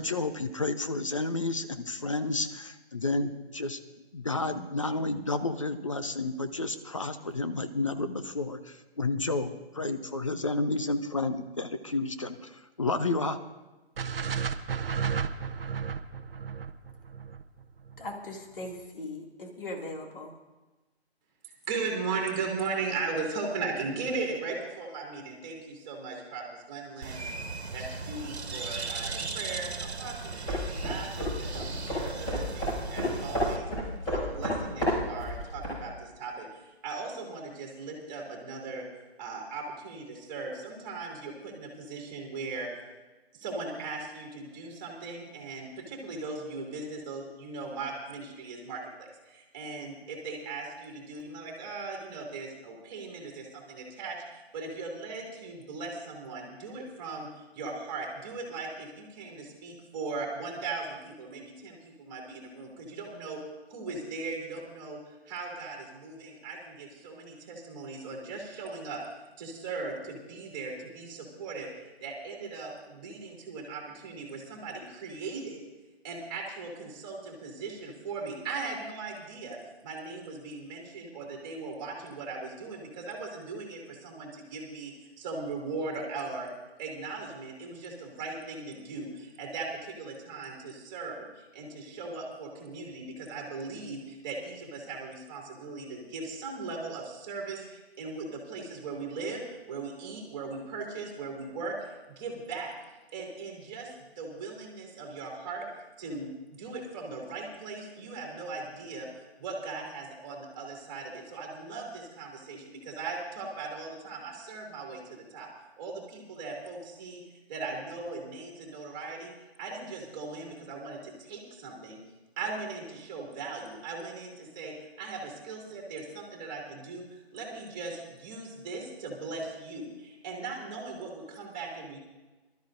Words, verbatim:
Job, he prayed for his enemies and friends, and then just God not only doubled his blessing, but just prospered him like never before when Job prayed for his enemies and friends that accused him. Love you all. Doctor Stacy, if you're available. Good morning, good morning. I was hoping I could get it right before my meeting. Thank you so much, Prophet Gwendolyn. That's me for uh, prayer. Just lift up another uh, opportunity to serve. Sometimes you're put in a position where someone asks you to do something, and particularly those of you in business, those, you know my ministry is marketplace. And if they ask you to do, you're like, oh, you know, there's no payment, is there something attached? But if you're led to bless someone, do it from your heart. Do it like if you came to speak for one thousand people, maybe ten people might be in the room, because you don't know who is there, you don't know how God is moving. I can give so many testimonies on just showing up to serve, to be there, to be supportive, that ended up leading to an opportunity where somebody created an actual consultant position for me. I had no idea my name was being mentioned or that they were watching what I was doing, because I wasn't doing it for someone to give me some reward or, or acknowledgement. It was just the right thing to do at that particular time, to serve and to show up for community, because I believe that each of us have a responsibility to give some level of service in with the places where we live, where we eat, where we purchase, where we work. Give back. And in just the willingness of your heart to do it from the right place, you have no idea what God has on the other side of it. So I love this conversation, because I talk about it all the time. I serve my way to the top. All the people that folks see that I know in names and notoriety, I didn't just go in because I wanted to take something. I went in to show value. I went in to say, I have a skill set, there's something that I can do. Let me just use this to bless you. And not knowing what would come back and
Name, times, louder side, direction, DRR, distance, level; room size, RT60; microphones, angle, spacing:
voice 1, 0.0-3.8 4.1-13.4, left 2 dB, 30° left, 10 dB, 0.5 m, -31 dB
sound 1, 14.0-18.1, right 6 dB, 60° right, 0.7 m, -33 dB
voice 2, 18.0-20.3, left 2 dB, 55° left, 1 dB, 2.2 m, -39 dB
voice 3, 21.7-27.4 27.7-33.7 34.0-38.9 39.2-42.7 43.3-57.3 57.5-63.4 63.7-69.0 69.4-71.7 72.0-75.6 76.0-79.6 79.8-86.5 86.8-102.7 103.1-105.7 106.0-109.1 109.4-115.5 115.8-117.2 117.5-119.3 119.6-122.0 122.4-127.0 127.3-132.0, right 3 dB, 20° right, -1 dB, 2.3 m, -38 dB
Bird, 27.0-33.6, right 4 dB, 75° right, 1.4 m, -37 dB
sound 2, 30.3-35.8, equal, 15° left, 5.1 m, -32 dB
23.0 x 12.5 x 2.5 m, 1.2 s
figure-of-eight pair, 160°, 32 cm